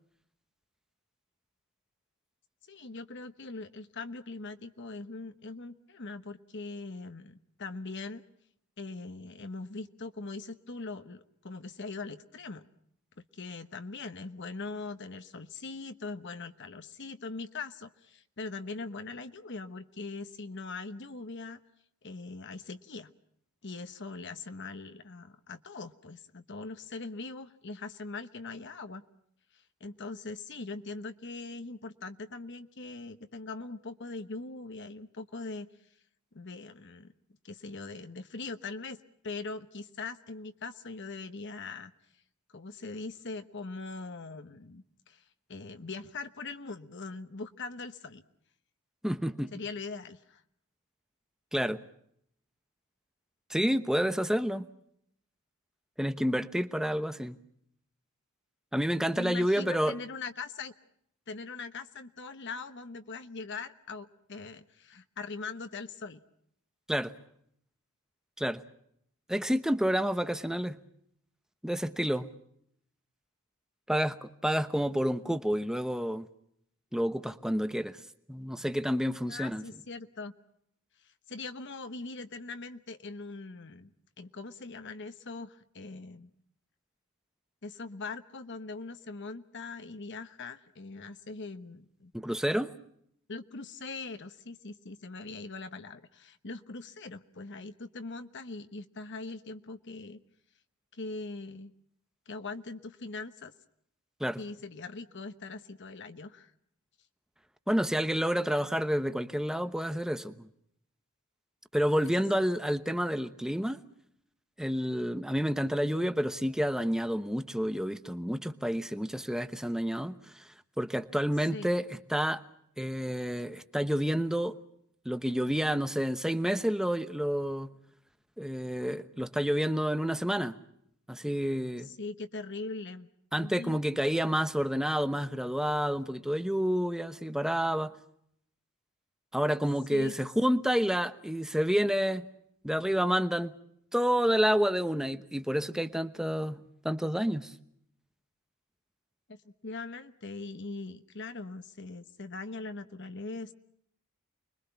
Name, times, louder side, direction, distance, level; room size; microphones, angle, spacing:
voice 1, 2.7-8.2 8.8-12.6 13.3-21.6 22.0-23.1 23.6-29.0 29.5-35.7 36.3-37.1 37.4-41.9 42.5-48.2 49.5-50.4 59.2-60.7 61.3-66.2 79.3-80.3 81.0-83.9 84.2-86.3 87.6-92.1 93.3-100.2 100.9-101.7 102.3-103.5 104.4-106.5 112.3-112.4 121.5-121.7 131.8-133.1 133.4-133.8 139.9-140.1 149.3-153.5, left 3 dB, 55° left, 1.1 m, -41 dB
voice 2, 49.0-49.5 51.5-51.8 53.5-54.7 56.0-57.4 58.7-59.9 66.9-67.1 68.4-68.6 69.3-70.8 71.6-72.3 73.9-76.3 76.9-78.0 78.3-79.6 92.1-92.7 104.2-104.4 107.7-110.5 111.7-113.8 114.6-120.4 120.8-122.4 122.8-124.6 125.0-127.7 128.4-130.6 131.1-131.9 133.3-137.9 139.3-142.3 142.6-143.5 143.9-147.5, equal, 5° right, 1.0 m, -29 dB
29.5 x 22.5 x 5.7 m
head